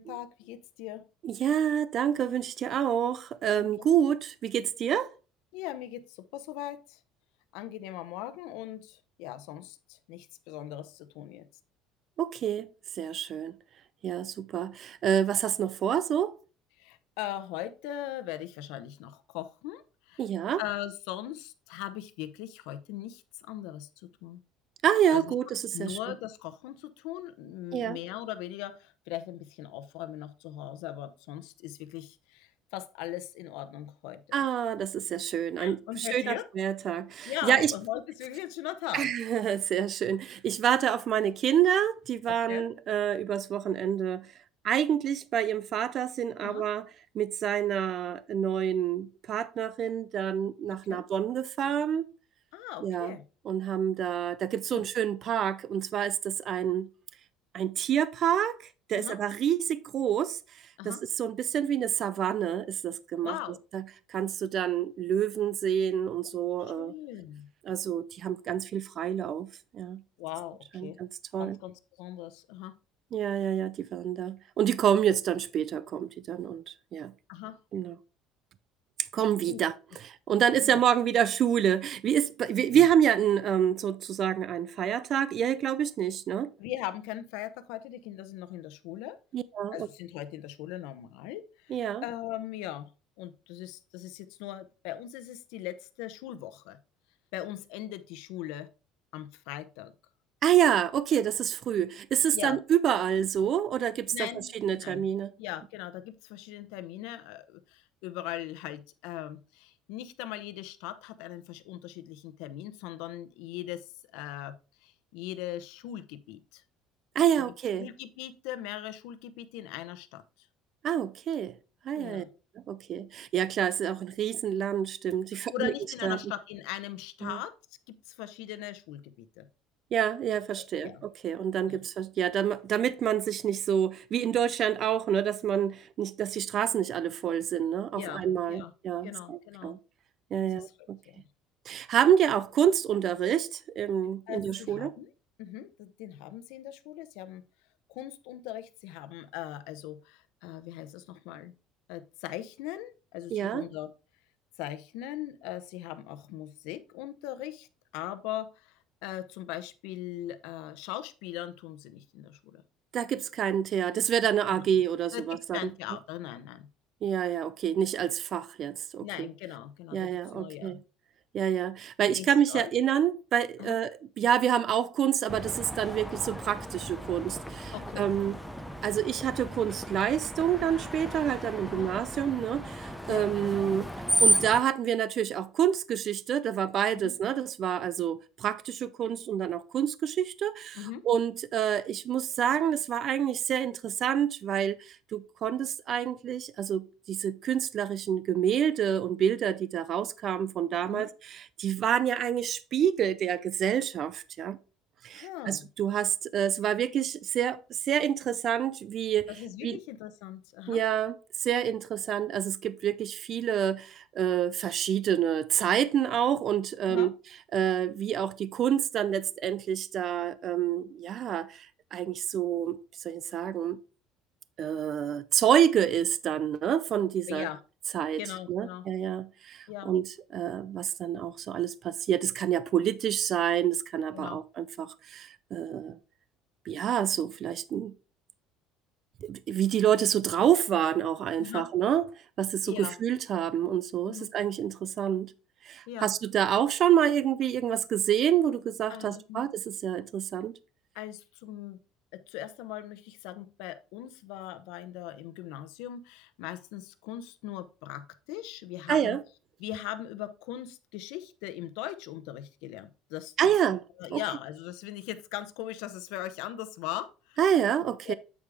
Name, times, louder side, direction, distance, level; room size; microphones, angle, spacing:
voice 1, 0.0-1.1 3.5-3.9 5.5-7.0 7.5-11.5 16.8-20.3 20.6-24.4 25.1-25.3 25.7-34.4 35.6-36.5 37.2-39.1 42.5-42.6 46.4-46.6 50.9-51.0 52.5-53.2 54.7-54.9 58.9-59.2 60.8-61.0 63.2-63.6 66.8-67.5 70.2-71.0 71.4-72.8 77.3-77.6 79.5-79.6 80.6-80.8 82.7-82.9 86.6-89.2 89.7-92.9 93.2-96.8 97.3-98.7 99.1-99.9 102.3-102.6 104.1-105.0 105.4-113.8 114.1-116.6 117.4-117.5 117.8-120.2 121.9-122.3 125.5-127.6 127.9-129.5 130.6-131.0 131.7-131.8 137.9-138.7 139.0-139.8 140.4-140.7 141.1-141.2 144.3-145.1 145.4-147.4 147.9-151.5 151.9-153.9 154.6-157.7 157.9-162.6 164.5-164.8 165.1-166.7 169.0-170.8 172.1-172.7 173.6-173.8 177.7-178.1 181.7-181.9 183.1-183.3 187.0-187.1 190.7-191.0 200.9-201.1 205.1-205.7 209.3-210.8 216.9-217.1 227.3-227.6 228.2-228.9 229.7-229.9 234.1-234.4 241.4-241.7 242.7-243.0 244.1-244.3 245.9-246.1 248.9-249.5 250.9-251.8 252.1-259.2 259.6-263.3 264.0-267.4 268.1-268.2, left 13 dB, 80° left, 0.8 m, -40 dB
voice 2, 1.2-5.1 12.2-12.7 13.0-13.5 14.0-16.4 20.2-20.6 24.8-26.0 27.7-28.0 34.3-37.7 38.9-44.3 44.6-46.9 47.1-52.0 52.8-53.2 53.5-56.9 57.5-58.6 58.9-60.4 60.8-63.3 63.7-63.8 64.1-66.9 67.6-69.5 69.7-70.0 70.7-71.6 73.1-77.1 77.7-78.0 79.1-79.7 80.0-86.5 89.3-89.9 91.7-92.0 100.4-104.3 104.5-105.3 117.2-117.9 120.8-121.5 121.9-122.2 122.6-125.7 126.0-126.2 127.2-127.4 129.9-139.8 140.3-141.0 141.7-144.9 153.3-153.6 162.9-165.7 167.0-169.3 169.9-170.8 171.3-173.9 174.2-178.4 178.8-183.9 184.2-204.6 205.0-209.3 209.6-209.8 210.7-211.1 211.4-217.1 217.5-221.7 221.9-222.8 223.0-223.8 224.6-227.5 227.9-228.2 228.5-236.0 236.7-237.9 239.2-242.0 242.4-245.3 245.6-250.6 258.9-259.2 263.4-263.8 264.1-264.2 267.4-268.1, right 9 dB, 40° right, 0.5 m, -28 dB
Screech, 175.3-184.6, right 1 dB, ahead, 0.7 m, -32 dB
8.3 x 4.8 x 3.5 m
cardioid pair, 145°, 0 cm